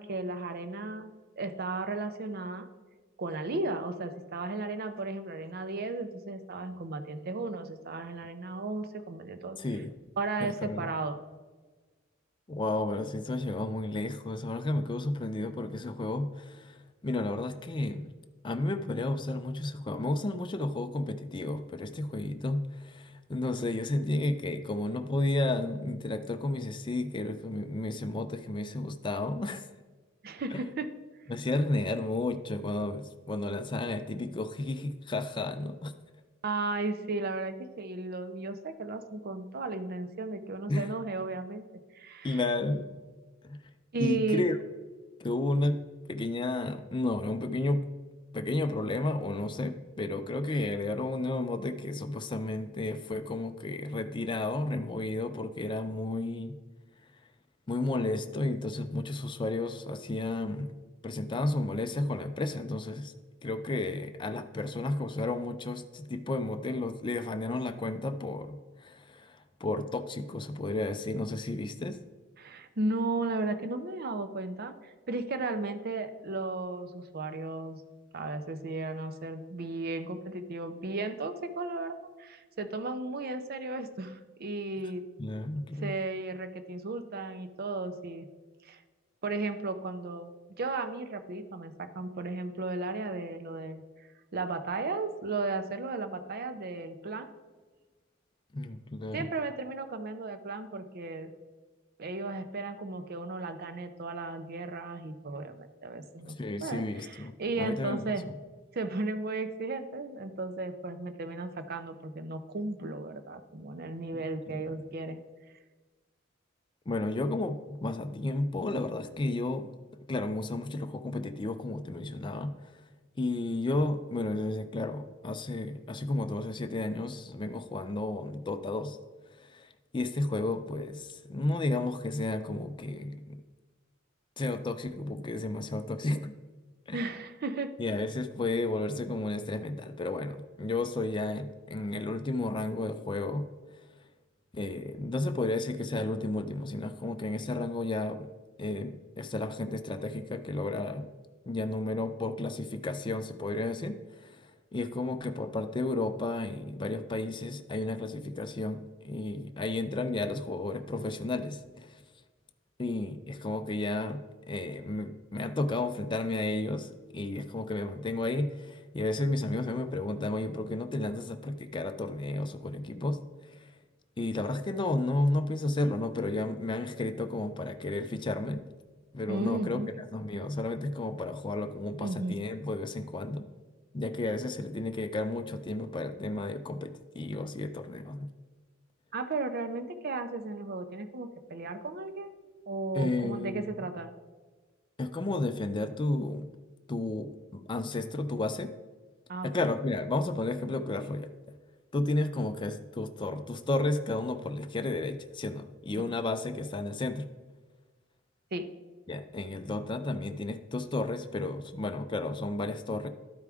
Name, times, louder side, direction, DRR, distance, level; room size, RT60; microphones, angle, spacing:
voice 1, 0.0-2.7 3.2-9.6 10.2-11.2 30.2-30.9 36.4-41.6 41.9-42.4 43.9-44.4 72.4-77.8 78.1-85.0 85.8-88.3 88.6-88.8 89.2-93.8 94.3-97.3 99.1-101.3 102.0-108.2 108.7-115.2 136.9-137.7 179.3-179.9 182.0-182.4 189.1-192.3 192.7-194.1 199.3-199.5 208.5-208.6, right 3 dB, 50° right, 9 dB, 0.6 m, -35 dB
voice 2, 9.6-9.9 10.4-10.9 12.5-18.1 18.4-29.6 30.5-30.6 31.3-35.9 40.7-40.9 42.2-42.9 43.4-43.6 44.0-44.6 45.2-45.8 46.1-47.9 48.3-56.6 57.7-60.7 61.0-63.1 63.4-72.0 85.2-85.9 98.5-99.3 106.2-108.1 114.1-114.6 116.9-119.7 120.1-122.7 123.2-129.0 129.4-133.4 134.4-136.4 136.9-137.0 137.8-143.4 144.5-148.3 148.6-151.1 151.5-162.0 162.8-164.2 164.5-173.7 174.2-178.6 179.1-179.8 180.1-183.5 183.9-188.3 192.9-193.9 195.0-196.5 196.9-198.7 199.4-201.3 201.9-207.3 209.1-213.1, left 2 dB, 25° left, 8 dB, 0.4 m, -32 dB
12.0 x 4.7 x 3.5 m, 1.3 s
head